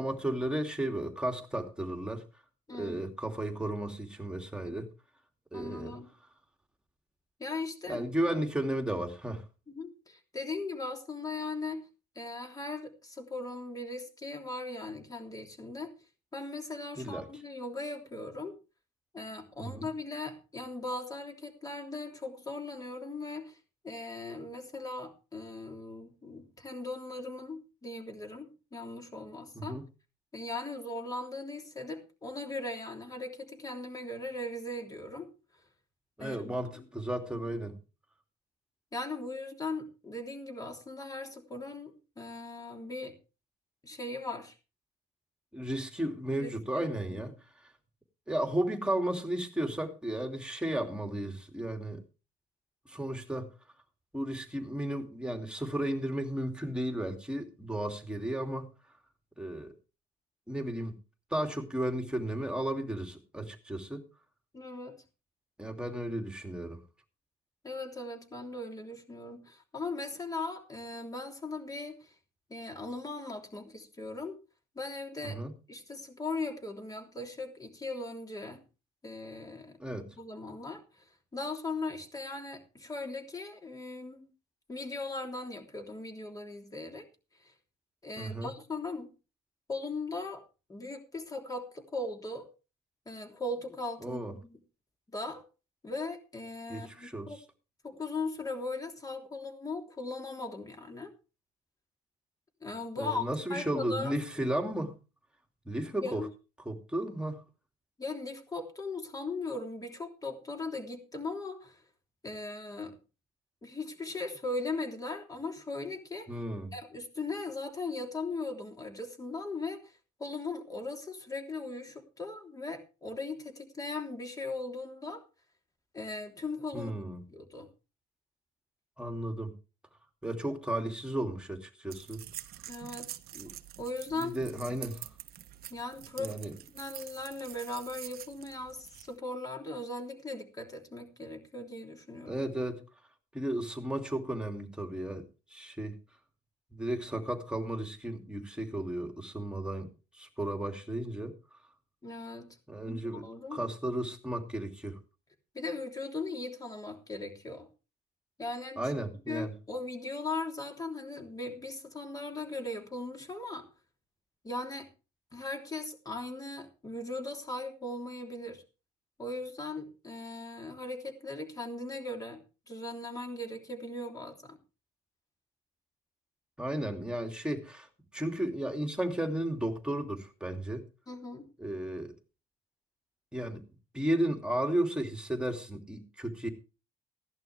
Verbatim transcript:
Amatörlere şey böyle kask taktırırlar. Hmm, E, kafayı koruması için vesaire. E, anladım. Ya işte Yani güvenlik önlemi de var. Heh. hı hı. Dediğin gibi aslında yani e, her sporun bir riski var yani kendi içinde. Ben mesela şu İlla ki. anda yoga yapıyorum. E, Hı hı. Onda bile yani bazı hareketlerde çok zorlanıyorum ve e, mesela e, tendonlarımın diyebilirim yanlış Hı olmazsa. hı. E, Yani zorlandığını hissedip ona göre yani hareketi kendime göre revize ediyorum. E, Evet, mantıklı zaten aynen. Yani bu yüzden dediğin gibi aslında her sporun eee, bir şeyi var. Riski mevcut Riski. aynen ya. Ya hobi kalmasını istiyorsak yani şey yapmalıyız. Yani sonuçta bu riski minimum yani sıfıra indirmek mümkün değil belki doğası gereği ama e, ne bileyim daha çok güvenlik önlemi alabiliriz açıkçası. Evet. Ya ben öyle düşünüyorum. Evet evet ben de öyle düşünüyorum. Ama mesela eee, ben sana bir eee, anımı anlatmak istiyorum. Ben Hı evde hı. işte spor yapıyordum yaklaşık iki yıl önce eee, Evet. o zamanlar. Daha sonra işte yani şöyle ki eee, videolardan yapıyordum videoları izleyerek. Hı Ee, hı. daha sonra kolumda büyük bir sakatlık oldu. Ee, koltuk Oo, altında ve e, geçmiş çok, olsun. çok uzun süre böyle sağ kolumu kullanamadım yani. Ee, bu Ee, altı Nasıl bir ay şey oldu? kadar Lif filan mı? Lif mi ya, kop koptu? Ha. ya lif koptuğunu sanmıyorum. Birçok doktora da gittim ama e, hiçbir şey söylemediler ama şöyle ki Hmm. ya üstüne zaten yatamıyordum acısından ve kolumun orası sürekli uyuşuktu ve orayı tetikleyen bir şey olduğunda e, tüm kolum Hmm. uyuşuyordu. Anladım. Ya çok talihsiz olmuş açıkçası. Evet. O Bir yüzden de aynen yani yani profesyonellerle beraber yapılmayan sporlarda özellikle dikkat etmek gerekiyor diye düşünüyorum. evet evet. Bir de ısınma çok önemli tabii ya. Şey direkt sakat kalma riski yüksek oluyor ısınmadan spora başlayınca. Evet. Yani önce bir Doğru. kasları ısıtmak gerekiyor. Bir de vücudunu iyi tanımak gerekiyor. Yani Aynen çünkü yani. o videolar zaten hani bir, bir standarda göre yapılmış ama yani herkes aynı vücuda sahip olmayabilir. O yüzden eee, hareketleri kendine göre düzenlemen gerekebiliyor bazen. Aynen yani şey çünkü ya insan kendinin doktorudur bence. Hı hı. Ee, Yani bir yerin ağrıyorsa hissedersin i- kötü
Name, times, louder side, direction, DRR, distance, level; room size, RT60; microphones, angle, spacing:
voice 1, 0.0-2.2 2.7-4.9 5.5-6.0 7.9-9.4 16.9-17.3 19.6-19.9 29.5-29.8 36.2-37.8 45.5-47.3 48.3-52.0 52.9-53.5 54.1-58.7 59.4-59.7 60.5-60.9 61.3-64.0 65.6-66.8 75.2-75.5 79.8-80.0 88.2-88.5 94.0-94.3 96.7-97.3 103.0-105.0 105.7-106.3 106.6-107.4 116.3-116.7 126.7-127.2 129.0-129.5 130.2-132.2 133.3-133.5 134.1-135.1 136.2-136.5 142.3-142.8 143.3-145.2 145.5-145.9 146.7-149.9 150.1-151.3 152.7-153.2 153.5-155.0 158.8-159.5 176.6-180.8 181.6-182.1 183.3-183.6 183.9-186.5, right 1 dB, 5° right, 4 dB, 2.7 m, -34 dB
voice 2, 2.7-3.1 4.6-4.8 5.5-6.1 7.4-8.1 9.7-11.8 12.1-15.9 16.3-18.6 19.1-23.6 23.8-29.7 30.3-35.3 36.2-36.9 38.9-43.1 43.8-44.5 46.4-47.3 64.5-65.0 67.6-72.1 72.5-74.3 74.7-75.4 75.7-78.6 79.0-79.8 80.2-84.3 84.7-87.1 87.4-87.5 88.0-89.1 89.7-90.4 90.7-92.4 93.0-94.6 95.1-95.4 95.8-97.4 97.8-101.1 102.6-104.1 106.0-106.3 108.0-111.8 112.2-113.0 113.6-116.4 116.7-125.2 125.9-126.9 127.3-127.7 132.7-133.1 133.8-134.8 135.7-142.4 152.0-152.5 152.8-153.6 155.5-157.7 158.4-158.8 159.3-163.7 164.4-164.9 165.3-168.6 169.2-174.6 181.1-181.5, left 2 dB, 20° left, 4 dB, 3.3 m, -39 dB
sound 1, 131.9-139.1, right 12 dB, 65° right, 1.0 m, -46 dB
16.5 x 11.5 x 3.4 m, 0.32 s
cardioid pair, 110°, 17 cm